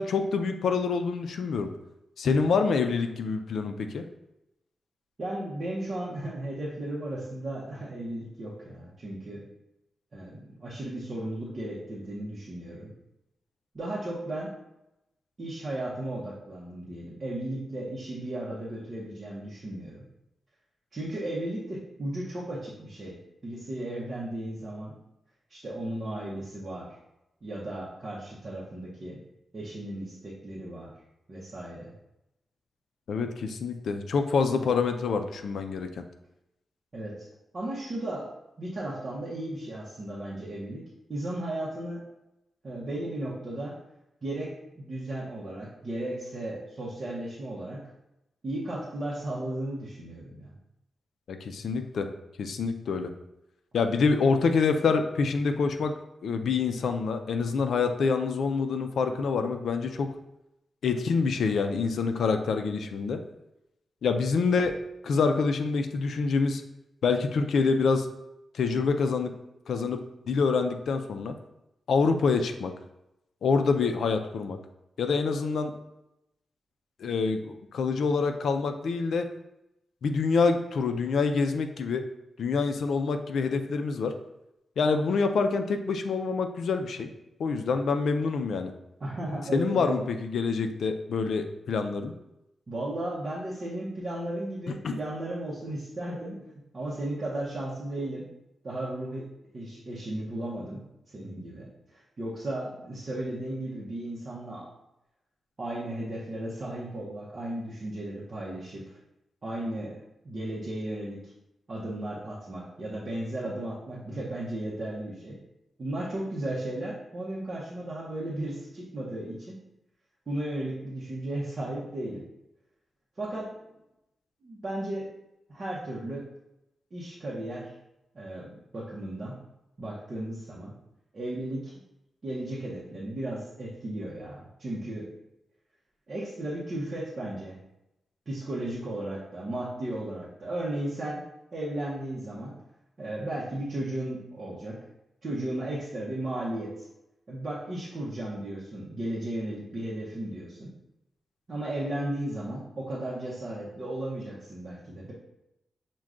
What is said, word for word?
çok da büyük paralar olduğunu düşünmüyorum. Senin var mı evlilik gibi bir planın peki? Yani benim şu an hedeflerim arasında evlilik yok ya. Çünkü e, aşırı bir sorumluluk gerektirdiğini düşünüyorum. Daha çok ben iş hayatıma odaklandım diyelim. Evlilikle işi bir arada götürebileceğimi düşünmüyorum. Çünkü evlilik de ucu çok açık bir şey. Birisiyle evlendiğin zaman işte onun ailesi var ya da karşı tarafındaki eşinin istekleri var vesaire. Evet, kesinlikle. Çok fazla parametre var düşünmen gereken. Evet. Ama şu da bir taraftan da iyi bir şey aslında bence evlilik. İnsanın hayatını e, belli bir noktada gerek düzen olarak gerekse sosyalleşme olarak iyi katkılar sağladığını düşünüyorum ya. Ya kesinlikle. Kesinlikle öyle. Ya bir de ortak hedefler peşinde koşmak, e, bir insanla en azından hayatta yalnız olmadığının farkına varmak bence çok etkin bir şey yani insanın karakter gelişiminde. Ya bizim de kız arkadaşımla işte düşüncemiz, belki Türkiye'de biraz tecrübe kazandık, kazanıp dil öğrendikten sonra Avrupa'ya çıkmak. Orada bir hayat kurmak. Ya da en azından e, kalıcı olarak kalmak değil de bir dünya turu, dünyayı gezmek gibi, dünya insanı olmak gibi hedeflerimiz var. Yani bunu yaparken tek başıma olmamak güzel bir şey. O yüzden ben memnunum yani. Senin Evet, var mı evet. peki gelecekte böyle planların? Valla ben de senin planların gibi planlarım olsun isterdim. Ama senin kadar şanslı değilim. Daha ruh eş- eşimi bulamadım senin gibi. Yoksa söylediğin gibi bir insanla aynı hedeflere sahip olmak, aynı düşünceleri paylaşıp, aynı geleceğe yönelik adımlar atmak ya da benzer adım atmak bile bence yeterli bir şey. Bunlar çok güzel şeyler ama benim karşıma daha böyle birisi çıkmadığı için buna yönelik bir düşünceye sahip değilim. Fakat bence her türlü iş kariyer e, bakımından baktığımız zaman evlilik gelecek hedeflerini biraz etkiliyor ya. Çünkü ekstra bir külfet bence. Psikolojik olarak da, maddi olarak da. Örneğin sen evlendiğin zaman e, belki bir çocuğun olacak. Çocuğuna ekstra bir maliyet. Bak iş kuracağım diyorsun. Geleceğe yönelik bir hedefim diyorsun. Ama evlendiğin zaman o kadar cesaretli olamayacaksın belki de.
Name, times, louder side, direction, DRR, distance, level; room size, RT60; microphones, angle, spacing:
voice 1, 0.0-1.7 2.2-4.0 33.1-36.0 51.3-52.1 52.4-53.1 53.7-55.9 56.2-60.1 60.8-63.2 64.0-64.7 65.0-66.6 67.0-68.1 68.5-69.3 69.7-71.3 71.9-72.7 73.4-74.6 75.0-75.7 77.0-79.3 80.0-82.1 82.4-84.1 84.8-87.1 87.4-88.7 89.5-92.1 94.8-94.9, left 4 dB, 70° left, 7 dB, 0.4 m, -26 dB
voice 2, 5.2-9.5 10.1-12.9 13.7-14.5 15.4-20.0 20.9-23.2 23.4-24.9 25.5-27.0 27.4-29.2 29.5-30.9 31.3-31.9 36.9-37.3 37.5-38.3 38.6-40.8 41.1-42.0 42.6-43.7 44.2-47.8 48.4-50.5 89.0-90.0 92.7-96.4 96.7-98.2 98.6-99.3 99.5-100.8 101.1-104.7 105.6-108.8 109.4-110.0 110.2-111.3 111.7-115.4 115.8-119.6 120.3-122.2 123.2-123.6 124.4-125.1 125.5-126.3 126.9-127.7 128.1-129.3 129.8-130.7 131.1-131.8 132.2-135.1 136.1-137.6 138.3-141.2 141.5-142.5 143.0-144.8 145.2-146.9 147.3-150.7 151.5-155.1, right 1 dB, 35° right, -6 dB, 0.7 m, -35 dB
6.1 x 2.2 x 3.6 m, 0.89 s
wide cardioid pair, 180°, 0 cm